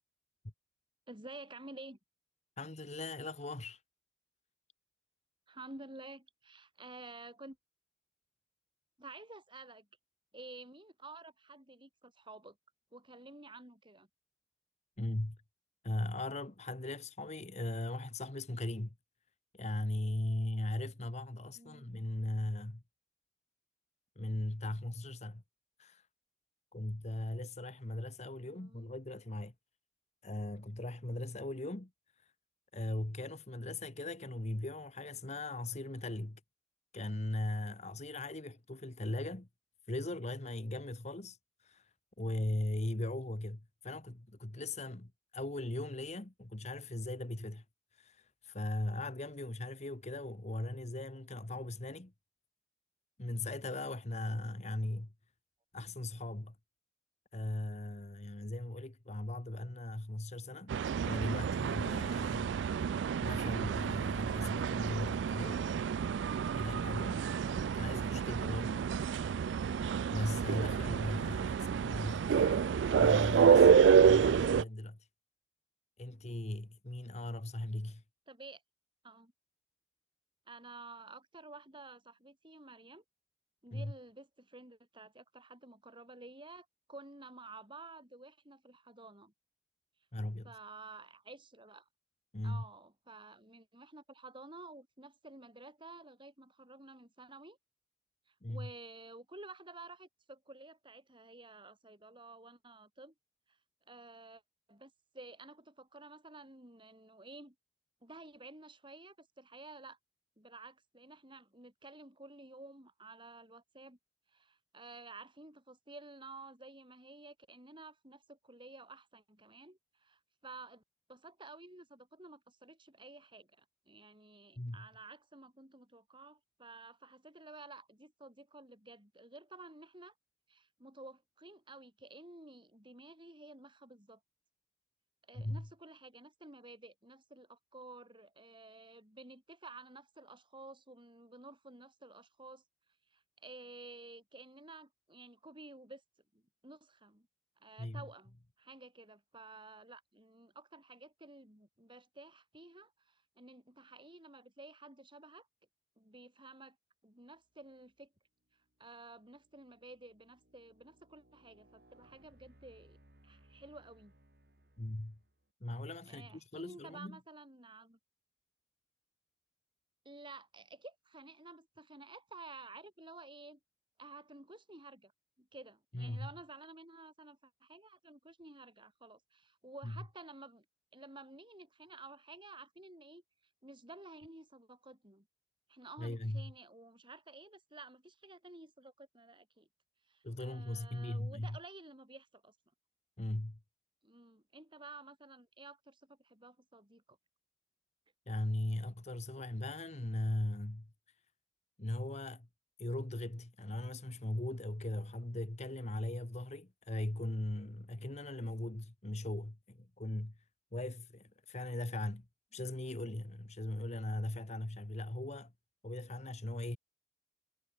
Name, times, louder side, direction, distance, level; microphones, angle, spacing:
voice 1, 1.1-2.0 5.5-7.6 9.0-9.9 10.3-12.6 12.9-14.1 21.6-22.0 28.4-28.9 78.3-78.6 79.0-79.3 80.5-83.0 83.6-89.3 90.4-91.9 92.4-97.6 98.3-103.1 103.5-103.6 103.9-104.4 104.7-107.5 108.0-110.0 110.4-114.0 114.3-120.8 121.1-130.1 130.5-134.2 135.3-142.6 143.1-146.0 146.3-147.3 147.6-155.5 156.0-156.8 157.0-158.1 158.8-163.0 163.2-164.1 166.1-168.0 170.0-173.6 174.0-175.1 175.4-180.6 180.9-183.2 183.6-185.3 185.7-189.7 190.1-192.5 194.0-197.2, right 3 dB, 30° right, 6.5 m, -52 dB
voice 2, 2.6-3.8 15.0-15.4 15.8-18.9 19.5-22.8 24.2-25.4 25.8-26.1 26.7-29.5 30.2-31.9 32.2-32.3 32.7-36.4 36.9-39.5 39.9-41.9 42.2-47.6 47.9-52.1 53.2-55.1 55.7-56.6 57.3-60.8 61.0-62.5 63.2-65.7 66.5-68.9 69.3-69.5 70.1-75.0 76.0-78.0 83.7-83.9 90.1-90.5 92.3-92.6 98.4-98.7 124.6-124.9 135.3-135.7 147.8-148.0 164.8-165.2 165.6-167.2 175.9-176.3 179.8-180.0 186.0-186.5 190.2-191.6 193.2-193.6 198.3-200.9 201.8-202.5 202.8-210.4 210.7-212.3 212.5-215.5 215.8-216.8, left 1 dB, 40° left, 1.3 m, -39 dB
sound 1, 60.7-74.6, right 7 dB, 90° right, 0.3 m, -28 dB
sound 2, 157.7-158.1 158.7-165.5, right 1 dB, 60° right, 5.7 m, -66 dB
head